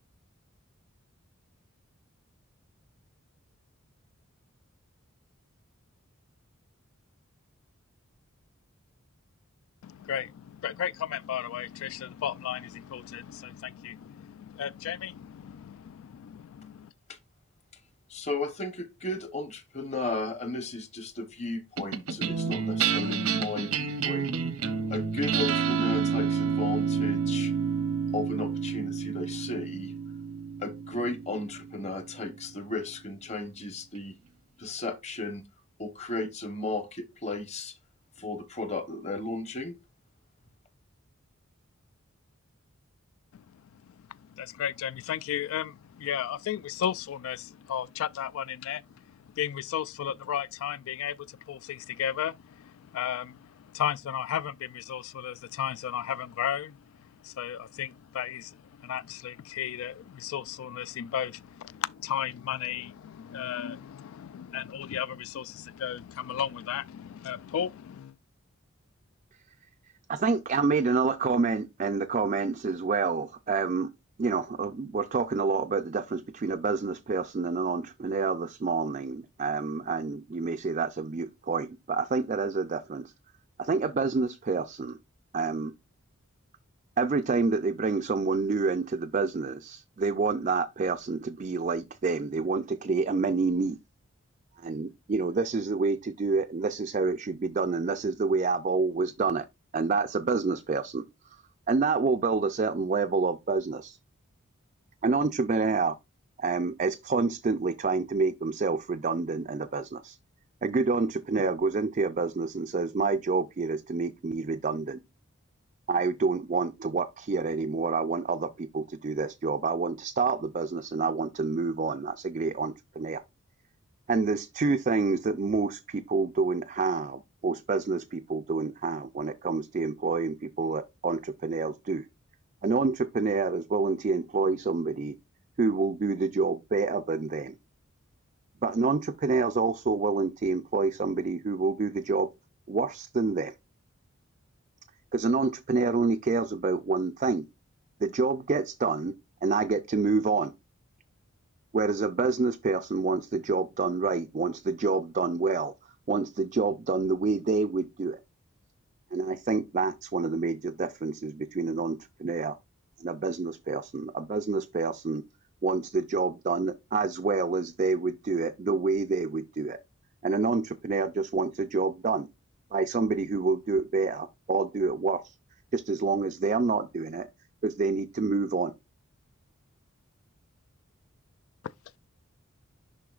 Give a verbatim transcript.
Great, but great comment by the way, Trish. So the bottom line is important. So thank you, uh, Jamie. So I think a good entrepreneur, and this is just a viewpoint, it's not necessarily my viewpoint, a good entrepreneur takes advantage of an opportunity they see. A great entrepreneur takes the risk and changes the perception or creates a marketplace for the product that they're launching. That's great, Jamie. Thank you. Um, yeah, I think resourcefulness, I'll chat that one in there. Being resourceful at the right time, being able to pull things together. Um, times when I haven't been resourceful as the times when I haven't grown. So I think that is an absolute key, that resourcefulness in both time, money, uh, and all the other resources that go come along with that. Uh, Paul? I think I made another comment in the comments as well. Um, you know, we're talking a lot about the difference between a business person and an entrepreneur this morning, um, and you may say that's a mute point, but I think there is a difference. I think a business person, um, every time that they bring someone new into the business, they want that person to be like them. They want to create a mini me. And, you know, this is the way to do it, and this is how it should be done, and this is the way I've always done it. And that's a business person. And that will build a certain level of business. An entrepreneur um, is constantly trying to make themselves redundant in a business. A good entrepreneur goes into a business and says, my job here is to make me redundant. I don't want to work here anymore. I want other people to do this job. I want to start the business and I want to move on. That's a great entrepreneur. And there's two things that most people don't have, most business people don't have when it comes to employing people that entrepreneurs do. An entrepreneur is willing to employ somebody who will do the job better than them. But an entrepreneur is also willing to employ somebody who will do the job worse than them. Because an entrepreneur only cares about one thing. The job gets done and I get to move on. Whereas a business person wants the job done right, wants the job done well, wants the job done the way they would do it. And I think that's one of the major differences between an entrepreneur and a business person. A business person wants the job done as well as they would do it, the way they would do it. And an entrepreneur just wants a job done by somebody who will do it better or do it worse, just as long as they're not doing it, because they need to move on.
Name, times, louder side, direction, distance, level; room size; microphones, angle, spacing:
voice 1, 9.8-16.9 44.3-48.8 49.4-56.8 57.2-68.1, left 9 dB, 75° left, 0.3 m, -34 dB
voice 2, 18.1-24.3 24.9-27.5 28.1-29.9 30.6-34.2 34.6-35.4 35.8-37.7 38.2-39.8, left 2 dB, 30° left, 0.9 m, -35 dB
sound 1, 21.8-32.4, right 6 dB, 85° right, 0.8 m, -29 dB
voice 3, 70.1-73.9 74.2-83.1 83.6-85.0 85.3-85.7 87.0-93.8 94.6-99.4 99.7-101.4 101.7-104.0 105.0-106.0 106.4-110.2 110.6-115.0 115.9-123.2 124.1-132.1 132.6-135.2 135.6-137.5 138.6-142.3 142.7-143.5 145.1-147.4 148.0-149.1 149.4-150.5 151.7-155.7 156.1-158.2 159.1-162.6 163.0-165.2 165.6-169.8 170.2-172.3 172.7-175.3 175.7-177.3 177.6-178.7, right 4 dB, 35° right, 0.3 m, -28 dB
11.0 x 3.7 x 2.4 m
head